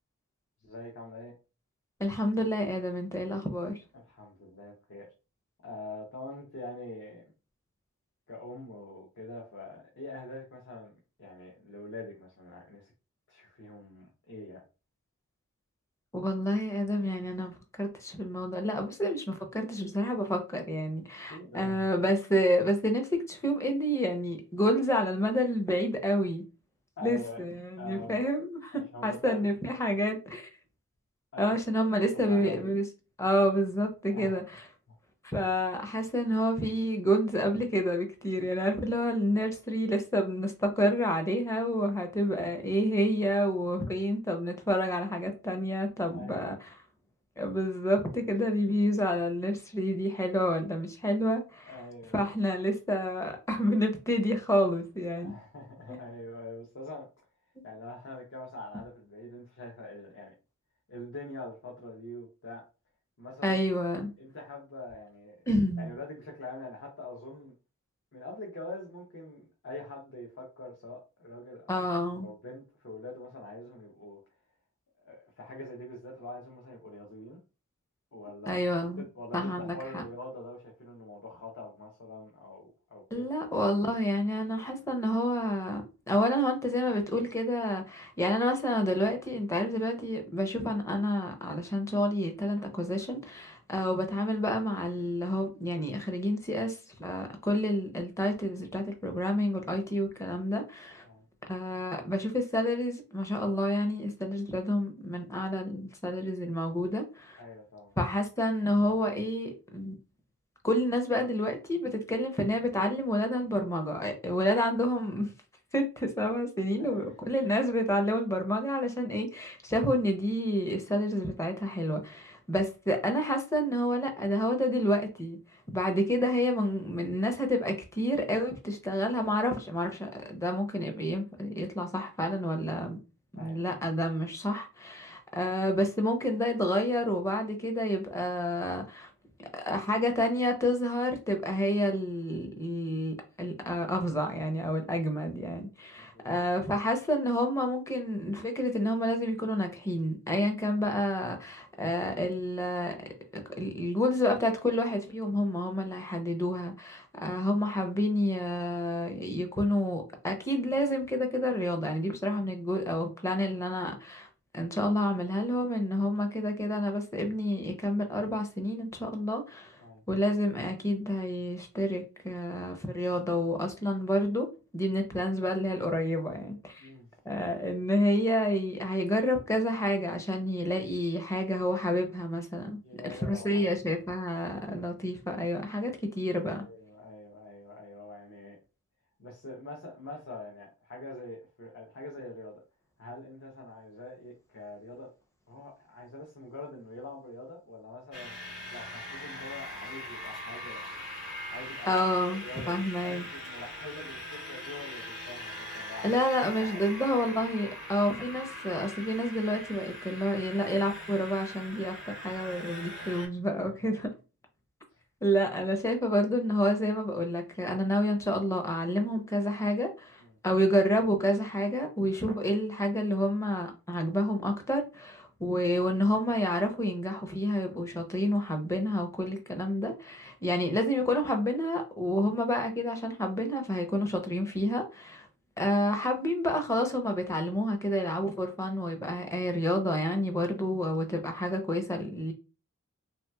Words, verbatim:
ازيك عاملة ايه؟ الحمد لله يا ادم، انت ايه الاخبار؟ الحمد لله بخير. آه طبعا انت يعني كأم وكده، فايه اهدافك مثلا يعني لأولادك مثلا، يعني نفسك تشوفيهم ايه يعني؟ والله يا ادم، يعني انا ما فكرتش في الموضوع. لا بص، مش ما فكرتش بصراحه، بفكر يعني. اكيد اه. آه بس بس نفسك تشوفيهم ايه دي؟ يعني جولز على المدى البعيد قوي. لسه ايوه. يعني انا فاهم. عشان حاسه ان في مرتبط. حاجات. اه اه عشان هما لسه بي... صغيرين. مش اه بالظبط اه. كده. فحاسه ان هو في جولز قبل كده بكتير، يعني عارفه اللي هو النيرسري لسه بنستقر عليها وهتبقى ايه هي وفين. طب نتفرج على حاجات تانية. طب ايوه. بالظبط كده، ريفيوز على النيرسري دي حلوة ولا مش حلوة. ايوه. فاحنا لسه بنبتدي خالص يعني. ايوه ايوه، بس مثلا يعني لو احنا بنتكلم مثلا على الهدف البعيد، انت شايفة ال- يعني الدنيا الفترة دي وبتاع، مثلا ايوه. انت حابة يعني، يعني ولادك بشكل عام، يعني حتى اظن من قبل الجواز ممكن اي حد يفكر سواء راجل او اه او بنت في ولاده، مثلا عايزهم يبقوا في حاجة زي دي بالذات، اللي هو عايزهم مثلا يبقوا رياضيين، ولا ايوه، ضد ولا صح ضد عندك حوار حق. الرياضة ده وشايفين انه موضوع خطر مثلا او او كده. لا والله، يعني انا حاسه ان هو اولا هو انت زي ما بتقول كده. يعني انا مثلا دلوقتي، انت عارف دلوقتي بشوف انا انا علشان شغلي talent acquisition. آه، وبتعامل بقى مع اللي هو يعني خريجين سي اس، فكل التايتلز بتاعت البروجرامينج والاي تي والكلام ده. اه. أه بشوف السالاريز ما شاء الله، يعني السالاريز بتاعتهم من اعلى السالاريز الموجودة. ايوه طبعا. فحاسة ان هو ايه، كل الناس بقى دلوقتي بتتكلم في ان هي بتعلم ولادها البرمجة. ولاد عندهم ست سبع سنين ايوه. وكل الناس بيتعلموا البرمجة علشان ايه؟ شافوا ان دي السالاريز بتاعتها حلوة. بس انا حاسة ان هو لا، ده هو ده دلوقتي. بعد كده هي من, من الناس هتبقى كتير قوي بتشتغلها. معرفش معرفش ده ممكن يبقى ينفع يطلع صح فعلا ولا ايوه. لا ده مش صح. آه بس ممكن ده يتغير وبعد كده يبقى حاجة تانية تظهر، تبقى هي ال- ال- الأفظع يعني أو الأجمد يعني. بالظبط. آه، فحاسة ان هما ممكن فكرة ان هما لازم يكونوا ناجحين ايا كان بقى. الجولز بقى بتاعت كل واحد فيهم هما هما اللي هيحددوها. آه، هما حابين ي- يكونوا اكيد لازم كده كده الرياضة، يعني دي بصراحة من الجول او البلان اللي انا ان شاء الله هعملها لهم، ان هما كده كده انا بس ابني يكمل اربع سنين ان شاء الله. ايوه. ولازم اكيد هيشترك آه، في الرياضة. واصلا برضو دي من البلانز بقى اللي هي القريبة يعني. مم. آه، ان هي ي- هيجرب كذا حاجة عشان يلاقي حاجة هو حاببها. مثلا يغيروا الفروسية حياته. شايفاها لطيفة، ايوه حاجات كتير بقى. ايوه ايوه ايوه ايوه يعني. بس مثلا مثلا يعني حاجة زي في حاجة زي الرياضة، هل انت مثلا عايزاه ايه كرياضة؟ هو عايزاه بس مجرد انه يلعب رياضة، ولا مثلا لو حسيت ان هو عايز يبقى حاجة، عايز يبقى في اه الرياضة دي، فاهمة. عايز مركزة بالفكرة دي ولا ضدها مثلا لو لا عايز لا يبقى مش حاجة؟ ضدها والله. اه في ناس، اصل في ناس دلوقتي بقت اللي هو ي- لا يلعب كورة بقى عشان دي اكتر حاجة بتجيب فلوس بقى وكده. لا انا شايفة برضو ان هو زي ما بقولك، انا ناوية ان شاء الله اعلمهم كذا حاجة مم. او يجربوا كذا حاجة ويشوفوا ايه الحاجة اللي هم عاجباهم اكتر. و... وان هم يعرفوا ينجحوا فيها، يبقوا شاطرين وحابينها وكل الكلام ده. يعني لازم يكونوا حابينها، وهم بقى اكيد عشان حابينها فهيكونوا شاطرين فيها. أه حابين بقى خلاص، هما بيتعلموها كده يلعبوا فور فان، ويبقى هي رياضة يعني برضو، وتبقى حاجة كويسة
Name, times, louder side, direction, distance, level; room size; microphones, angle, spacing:
voice 1, 0.6-1.3 3.9-5.1 5.6-7.3 8.3-12.9 13.3-14.6 21.3-21.9 27.0-27.4 27.8-28.2 28.7-29.4 31.3-31.6 32.1-32.7 33.4-33.5 34.1-34.4 34.9-35.0 46.0-46.4 51.7-52.2 55.2-57.1 57.6-60.3 60.9-62.7 63.2-63.6 64.2-65.5 65.8-67.5 68.1-71.8 72.2-74.2 75.0-77.4 78.1-78.6 79.0-83.3 101.0-101.2 107.4-107.9 116.8-117.1 133.3-133.7 146.0-146.5 169.8-170.0 176.8-177.1 182.8-183.7 184.7-184.8 186.5-188.6 189.2-192.6 193.0-195.1 195.5-198.4 198.7-201.0 201.5-202.0 202.4-206.2 206.6-207.2 213.0-213.1 213.5-214.1 214.9-215.0 220.2-220.4, left 2 dB, 60° left, 0.7 m, -44 dB
voice 2, 2.0-3.8 16.1-26.5 27.0-30.5 31.4-32.8 33.2-34.4 35.2-46.6 47.4-51.8 52.1-55.3 55.9-56.0 57.6-57.7 63.4-64.1 65.5-65.9 71.7-72.3 78.5-79.0 79.3-80.0 83.1-101.0 101.5-107.4 108.0-109.9 110.6-115.3 115.7-125.4 125.7-133.0 133.3-139.1 139.5-153.0 153.6-164.3 164.5-169.8 170.1-174.5 174.7-176.9 177.2-182.8 183.0-186.7 201.9-202.4 202.7-203.3 206.0-214.1 215.2-235.3 235.6-242.3, equal, 15° left, 0.5 m, -29 dB
sound 1, 198.1-213.3, left 1 dB, 80° left, 1.4 m, -41 dB
3.2 x 2.8 x 2.2 m
head